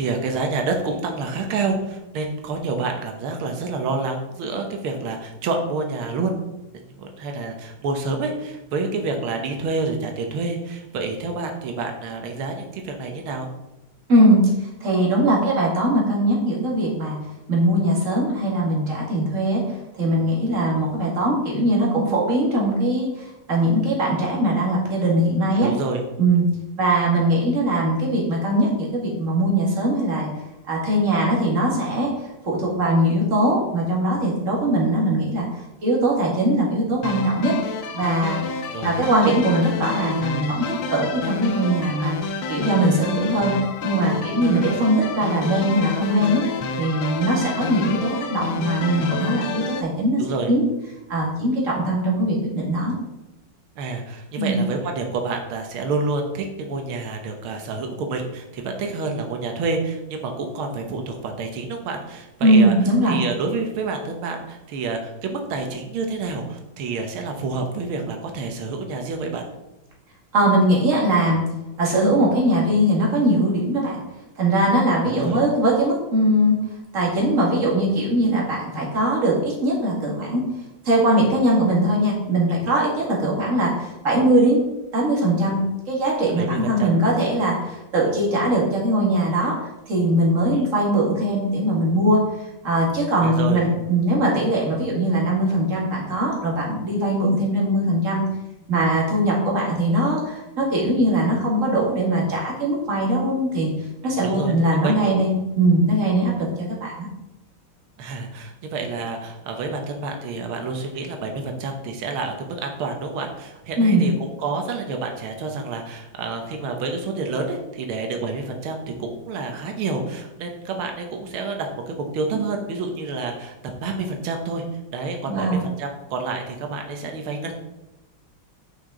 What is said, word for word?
Thì, à, cái giá nhà đất cũng tăng là khá cao, nên có nhiều bạn cảm giác là rất là lo lắng giữa cái việc là chọn mua nhà luôn, hay là mua sớm ấy, với cái việc là đi thuê rồi trả tiền thuê. Vậy theo bạn thì bạn, à, đánh giá những cái việc này như nào? Ừm, thì đúng là cái bài toán mà cân nhắc giữa cái việc mà mình mua nhà sớm hay là mình trả tiền thuê á, thì mình nghĩ là một cái bài toán, kiểu như, nó cũng phổ biến trong cái, à, những cái bạn trẻ mà đang lập gia đình hiện nay á. Đúng rồi, Ừm, và mình nghĩ đó là cái việc mà cân nhắc giữa cái việc mà mua nhà sớm hay là, à, thuê nhà đó thì nó sẽ phụ thuộc vào nhiều yếu tố, mà trong đó thì đối với mình á, mình nghĩ là cái yếu tố tài chính là cái yếu tố quan trọng nhất. Và và rồi, cái quan điểm của mình rất rõ ràng là mình vẫn thích ở cái trong cái ngôi nhà mà, kiểu, do mình sở hữu hơn. Nhưng mà, kiểu như là, để phân tích ra là nên hay là không nên á, thì nó sẽ có nhiều yếu tố tác động mà như mình vừa nói là yếu tố tài chính nó đúng sẽ rồi. chiếm, à, chiếm cái trọng tâm trong cái việc quyết định đó. À, như vậy là với Ừm, quan điểm của bạn là sẽ luôn luôn thích cái ngôi nhà được, à, sở hữu của mình thì vẫn thích hơn là ngôi nhà thuê, nhưng mà cũng còn phải phụ thuộc vào tài chính, đúng không bạn? Vậy, à, ừm, đúng rồi. thì, à, đối với với bản thân bạn thì, à, cái mức tài chính như thế nào thì, à, sẽ là phù hợp với việc là có thể sở hữu nhà riêng vậy bạn? Ờ, mình nghĩ á là, à, sở hữu một cái nhà riêng thì nó có nhiều ưu điểm đó bạn. Thành ra nó là ví Đúng dụ rồi, với với cái mức, ừm, tài chính mà ví dụ như, kiểu như là, bạn phải có được ít nhất là cỡ khoảng theo quan điểm cá nhân của mình thôi nha, mình phải có ít nhất là cỡ khoảng là bảy mươi đến tám mươi phần trăm cái giá trị mà bản thân bảy mươi phần trăm. mình có thể là tự chi trả được cho cái ngôi nhà đó thì mình mới Ừm, vay mượn thêm để mà mình mua. Ờ, chứ được còn rồi, mình nếu mà tỷ lệ mà ví dụ như là năm mươi phần trăm bạn có, rồi bạn đi vay mượn thêm năm mươi phần trăm mà thu nhập của bạn thì nó nó, kiểu như là, nó không có đủ để mà trả cái mức vay đó thì nó sẽ đúng vô rồi, tình là bấp nó bênh, gây đúng không? nên ừm, nó gây nên áp lực cho các bạn á. À, như vậy là, à, với bản thân bạn thì, à, bạn luôn suy nghĩ là bảy mươi phần trăm thì sẽ là ở cái mức an toàn, đúng không bạn? Hiện nay thì Ừm, cũng có rất là nhiều bạn trẻ cho rằng là, ờ, khi mà với cái số tiền lớn ấy, thì để được bảy mươi phần trăm thì cũng là khá nhiều, nên các bạn ấy cũng sẽ đặt một cái mục tiêu thấp hơn, ví dụ như là tầm ba mươi phần trăm thôi. Đấy, còn bảy mươi phần vâng. trăm còn lại thì các bạn ấy sẽ đi vay ngân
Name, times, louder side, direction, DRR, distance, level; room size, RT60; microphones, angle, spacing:
voice 1, 0.0-6.3 7.0-13.5 25.6-26.0 38.7-39.0 44.2-44.3 50.2-50.5 53.8-62.7 63.1-69.4 75.0-75.4 86.4-86.9 90.5-90.7 93.2-93.7 104.2-104.6 104.8-105.2 108.0-124.6 124.9-127.5, right 3 dB, 90° right, 3 dB, 1.9 m, -28 dB
voice 2, 14.1-14.4 14.8-17.2 17.5-19.6 20.0-25.7 26.2-26.5 26.8-30.3 30.7-32.1 32.4-35.4 35.8-37.5 37.9-40.7 40.9-43.5 43.8-46.4 46.8-50.2 50.5-50.7 51.1-53.0 54.4-54.6 62.4-63.2 70.3-71.4 71.8-74.0 74.4-76.6 76.9-80.4 80.8-84.7 84.9-85.6 85.9-92.2 92.6-98.2 98.7-103.7 104.0-106.5 106.8-107.1 113.8-114.1 125.3-125.6, right 1 dB, 40° right, -3 dB, 2.4 m, -21 dB
sound 1, 37.0-49.8, left 4 dB, 75° left, 1.4 m, -29 dB
9.9 x 5.7 x 3.8 m, 0.97 s
omnidirectional pair, 2.2 m